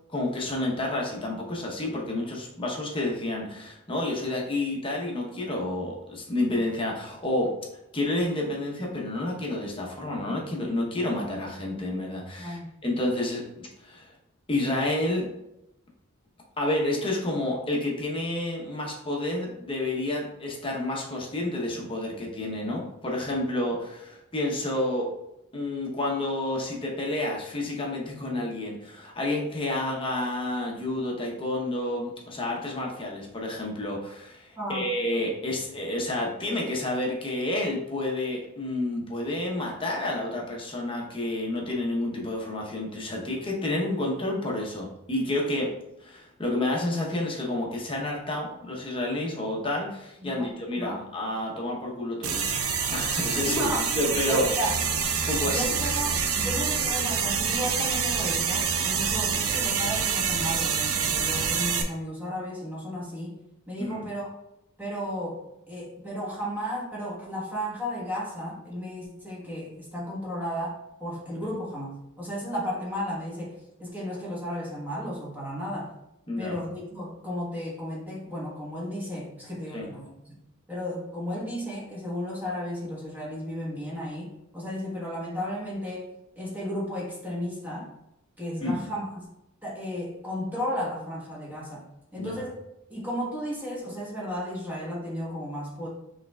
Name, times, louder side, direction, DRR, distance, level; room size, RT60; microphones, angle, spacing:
voice 1, 0.1-7.6 7.9-14.1 14.5-15.3 16.6-25.1 25.5-53.7 53.9-54.5 55.2-55.7 63.8-64.1 76.3-76.6 79.7-79.9 88.6-88.8 92.2-92.4, left 1 dB, 25° left, -1 dB, 0.8 m, -30 dB
voice 2, 12.4-12.7 34.6-34.9 50.2-51.0 53.3-53.9 54.3-54.8 55.4-63.3 63.7-64.3 64.8-65.4 65.7-75.9 76.4-80.3 80.7-86.1 86.3-87.9 88.4-89.1 89.6-92.6 92.9-95.9, equal, 10° right, -6 dB, 1.2 m, -34 dB
sound 1, 52.2-61.8, right 6 dB, 90° right, 0.5 m, -26 dB
5.6 x 3.2 x 2.3 m, 0.88 s
head